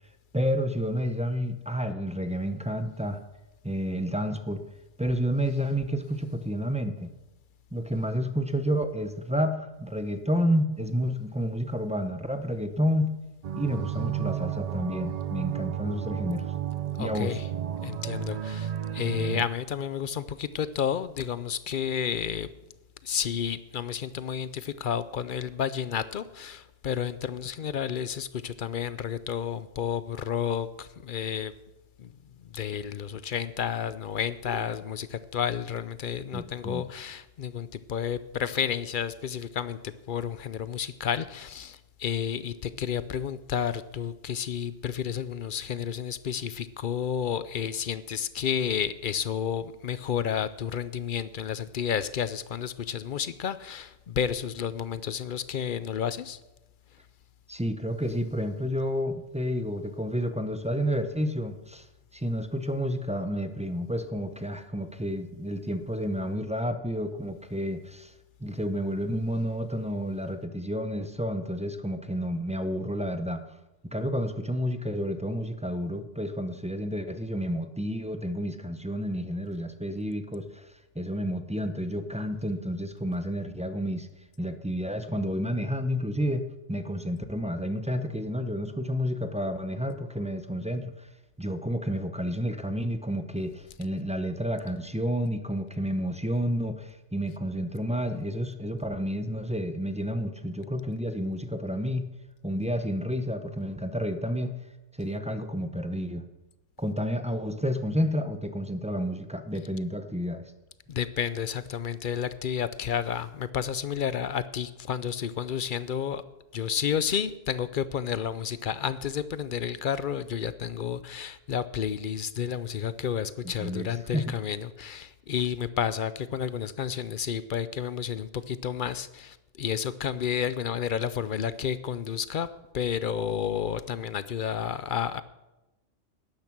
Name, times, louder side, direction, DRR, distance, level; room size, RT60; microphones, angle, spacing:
voice 1, 0.3-3.2 3.6-4.6 5.0-7.1 7.7-13.1 13.5-16.5 17.0-17.4 36.3-36.8 57.5-61.9 62.1-68.1 68.4-73.4 73.9-80.7 80.9-84.1 84.4-91.1 91.4-102.1 102.4-104.5 105.0-106.3 106.8-110.5 123.6-123.9 124.1-124.3, equal, 5° right, 9 dB, 0.6 m, -30 dB
sound 1, 13.4-19.5, right 10 dB, 65° right, 0.4 m, -32 dB
voice 2, 17.0-17.5 17.8-22.5 23.0-31.5 32.0-32.1 32.4-56.4 110.9-116.2 116.5-132.5 132.7-135.2, left 8 dB, 55° left, 15 dB, 0.6 m, -31 dB
12.5 x 10.5 x 5.9 m, 0.98 s
omnidirectional pair, 1.3 m